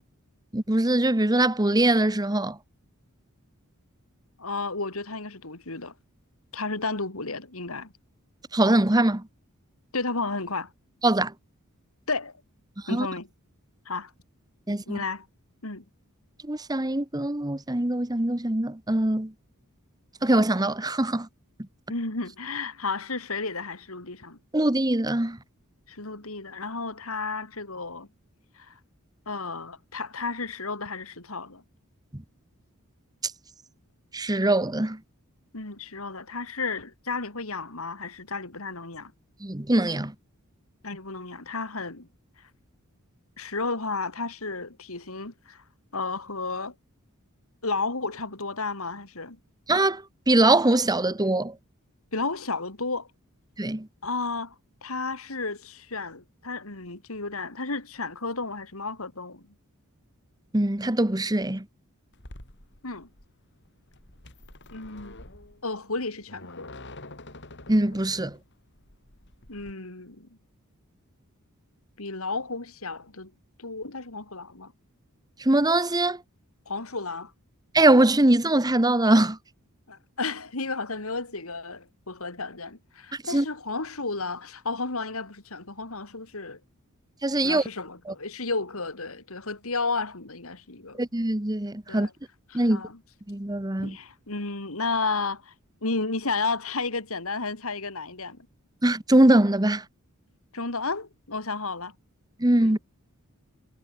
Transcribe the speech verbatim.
不是，就比如说它捕猎的时候，呃，我觉得它应该是独居的，它是单独捕猎的，应该。跑得很快吗？对，它跑得很快。豹子啊。对，很聪啊，明。好，等一下，你来。嗯，我想一个，我想一个，我想一个，我想一个，嗯，OK，我想到了，好，是水里的还是陆地上的？陆地的。是陆地的。然后它这个，呃，它它是食肉的还是食草的？吃肉的。嗯，食肉的。它是家里会养吗？还是家里不太能养？嗯，不能养。家里不能养。它很食肉的话，它是体型，呃，和老虎差不多大吗？还是啊，比老虎小得多。比老虎小得多？对。啊，它是犬，它嗯，就有点，它是犬科动物还是猫科动物？嗯，它都不是哎。嗯嗯，呃，狐狸是犬科。嗯，不是。嗯，比老虎小得多。它是黄鼠狼吗？什么东西？黄鼠狼。哎呀，我去，你怎么猜到的？啊，因为好像没有几个符合条件。但真，是黄鼠狼，哦，黄鼠狼应该不是犬科，黄鼠狼是不是不知道它是幼。是什么科？是鼬科，对对，和雕啊什么的应该是一个。对对对对，对，好的，那你好。明白吧？嗯，那你你想要猜一个简单还是猜一个难一点的？啊，中等的吧。中等，嗯，我想好了。嗯，嗯，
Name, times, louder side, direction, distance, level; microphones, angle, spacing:
voice 1, 0.5-2.6 8.5-9.2 11.0-11.3 12.9-13.1 14.7-15.0 16.4-19.3 20.2-21.3 24.5-25.4 32.1-32.2 34.1-35.0 39.4-40.1 49.7-51.6 53.6-53.9 60.5-61.6 67.7-68.4 75.4-76.2 77.7-79.4 83.3-83.4 87.2-87.6 88.1-88.2 91.0-92.1 92.5-92.8 93.3-94.0 98.8-99.8 102.4-102.8, right 1 dB, 20° right, 1.3 m, -22 dB
voice 2, 4.4-5.9 6.5-7.9 9.9-10.7 12.1-12.3 12.9-13.3 13.8-14.1 14.7-15.3 15.6-15.8 21.9-24.4 25.9-28.1 28.6-28.7 29.3-31.6 35.5-39.1 40.8-42.1 43.4-45.6 45.9-46.7 47.6-49.4 52.1-53.1 54.0-54.5 54.8-59.4 62.8-63.1 64.7-65.2 65.6-66.7 69.5-70.3 72.0-73.3 73.6-74.7 76.7-77.3 79.9-86.6 87.4-91.0 91.9-92.1 92.5-93.0 93.8-95.5 95.8-98.4 100.5-101.9 102.6-102.8, left 3 dB, 70° left, 3.1 m, -32 dB
sound 1, 62.1-69.7, left 2 dB, 55° left, 7.0 m, -47 dB
head